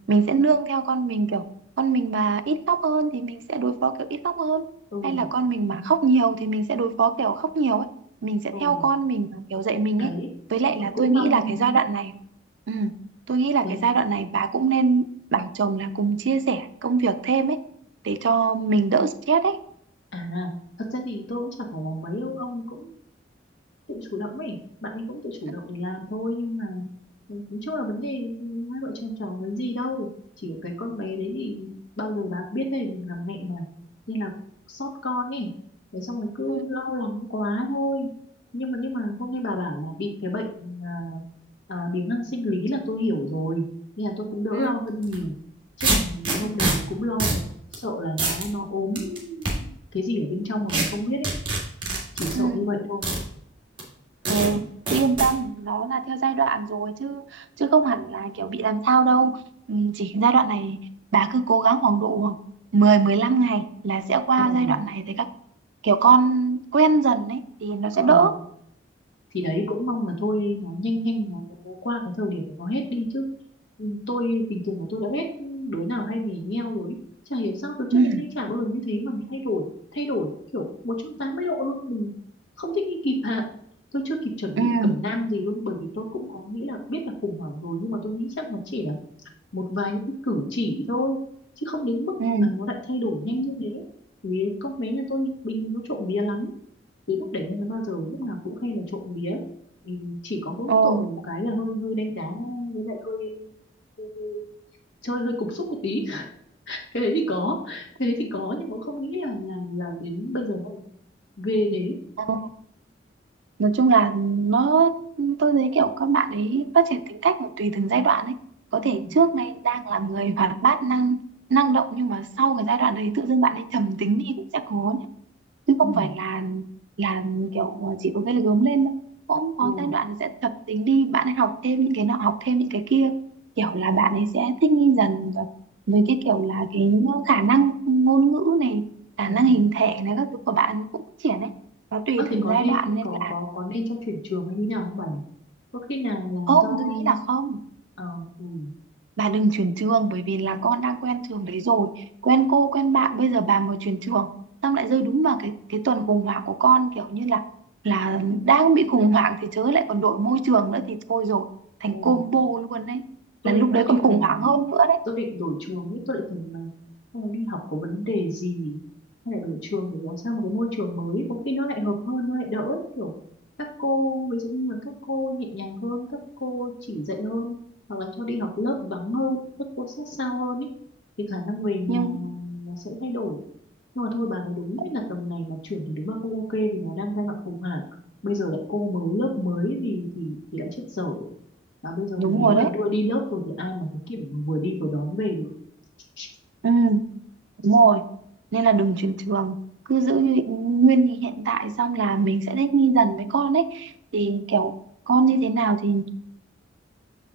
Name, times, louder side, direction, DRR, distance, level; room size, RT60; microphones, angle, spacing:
voice 1, 0.1-1.5 1.8-4.7 5.0-7.9 8.2-10.1 10.5-12.1 12.7-13.0 13.3-15.1 15.3-17.6 18.0-19.6 25.5-25.6 36.5-36.6 44.5-44.7 46.4-46.5 52.3-52.7 54.3-54.6 54.9-59.4 59.7-60.8 61.1-62.4 62.7-65.3 65.8-68.3 77.9-78.2 84.6-85.0 92.2-92.5 100.7-101.1 112.2-112.5 113.6-114.9 115.2-118.3 118.7-121.2 121.5-125.0 125.7-126.6 127.0-128.9 129.3-133.2 133.6-135.5 135.9-138.8 139.2-140.9 141.2-141.5 141.9-143.3 146.5-147.6 149.2-154.3 154.6-157.4 157.8-161.5 161.8-163.0 163.4-165.0 181.9-182.2 192.2-192.7 196.6-197.0 197.6-198.1 198.5-199.6 199.9-204.7 205.1-206.1, right 5 dB, 80° right, 12 dB, 0.5 m, -21 dB
voice 2, 4.9-5.3 8.5-8.9 10.0-10.3 10.8-11.6 13.6-13.8 20.1-20.5 20.9-22.9 23.9-26.8 27.3-30.1 30.4-33.6 34.1-34.3 34.7-35.5 35.9-38.1 38.5-41.2 41.7-43.6 44.0-45.3 45.8-47.3 47.7-51.3 52.1-53.0 64.4-64.8 67.9-68.4 69.3-73.2 73.8-77.0 77.3-82.1 82.6-83.4 83.9-89.0 89.5-91.2 91.6-93.8 94.2-96.5 97.1-99.4 99.8-103.5 104.0-104.4 105.0-106.3 106.7-110.9 111.4-111.9 118.8-119.1 125.8-126.1 129.6-129.9 139.2-139.6 142.2-145.2 145.9-147.2 148.0-148.7 161.9-162.2 163.4-164.4 165.1-166.7 167.1-168.8 169.2-173.1 173.8-177.6 177.9-179.4 179.8-180.7 181.2-183.4 183.9-187.8 188.2-191.3 191.8-195.5 196.2-196.3, left 1 dB, 80° left, 1 dB, 1.5 m, -29 dB
sound 1, 45.0-45.2 45.8-46.7 47.2-47.4 47.7-47.8 48.2-48.5 49.0-49.5 50.7-50.8 51.2-52.3 53.0-53.2 53.8-53.9 54.3-54.5 54.9-55.3, right 2 dB, 30° right, 1.9 m, -24 dB
6.7 x 5.6 x 3.7 m, 0.67 s
head